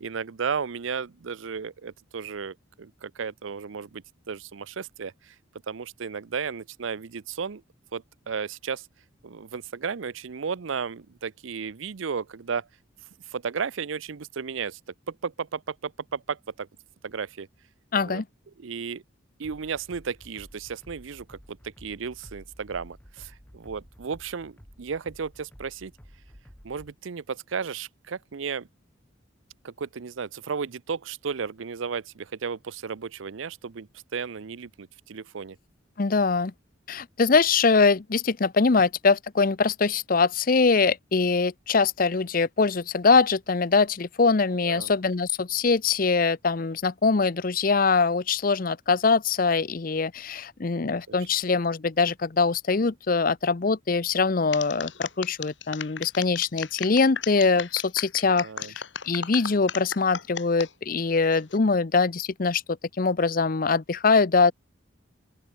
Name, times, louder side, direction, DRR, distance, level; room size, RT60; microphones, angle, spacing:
voice 1, 0.0-5.3 5.7-7.6 7.9-8.9 9.2-12.7 13.3-14.8 15.1-16.7 17.0-17.5 18.0-18.2 18.6-19.0 19.4-25.9 26.6-28.7 29.6-35.6 44.5-44.9 51.1-51.2 58.2-58.7, right 6 dB, 80° right, 0.6 m, -34 dB
voice 2, 17.9-18.2 36.0-36.5 36.9-58.5 59.0-64.5, left 4 dB, 45° left, 0.6 m, -23 dB
sound 1, 19.4-26.9, equal, 10° left, 3.4 m, -51 dB
sound 2, 54.5-60.7 61.2-61.6, left 7 dB, 65° left, 2.5 m, -35 dB
open air
head